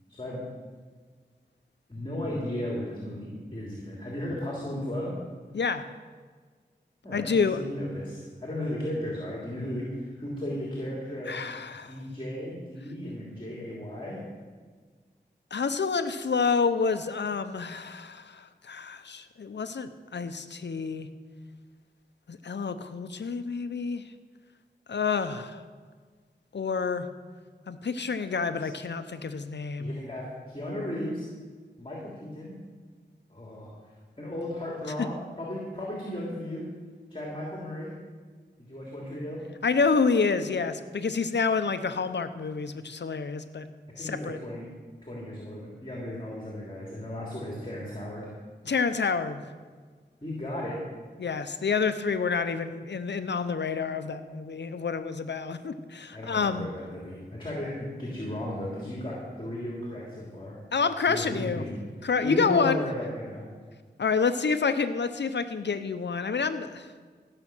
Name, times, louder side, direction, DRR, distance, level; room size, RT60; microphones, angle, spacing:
voice 1, 0.1-0.4 1.9-5.1 7.0-11.4 11.8-14.2 28.6-28.7 29.8-31.3 31.8-32.6 33.3-33.7 34.2-36.7 37.1-38.0 38.6-39.4 44.0-44.7 45.0-48.3 50.2-50.8 56.1-60.6 61.1-61.8 62.2-63.5, left 1 dB, 30° left, -4 dB, 3.0 m, -35 dB
voice 2, 5.5-5.8 7.1-7.6 11.3-12.0 15.5-21.1 22.3-24.0 24.9-25.6 26.5-27.1 27.7-30.0 39.6-43.7 44.0-44.4 48.7-49.4 51.2-56.7 60.7-61.6 62.0-62.8 64.0-66.9, left 5 dB, 90° left, 10 dB, 0.7 m, -28 dB
16.0 x 6.8 x 6.1 m, 1.5 s
wide cardioid pair, 45°, 18 cm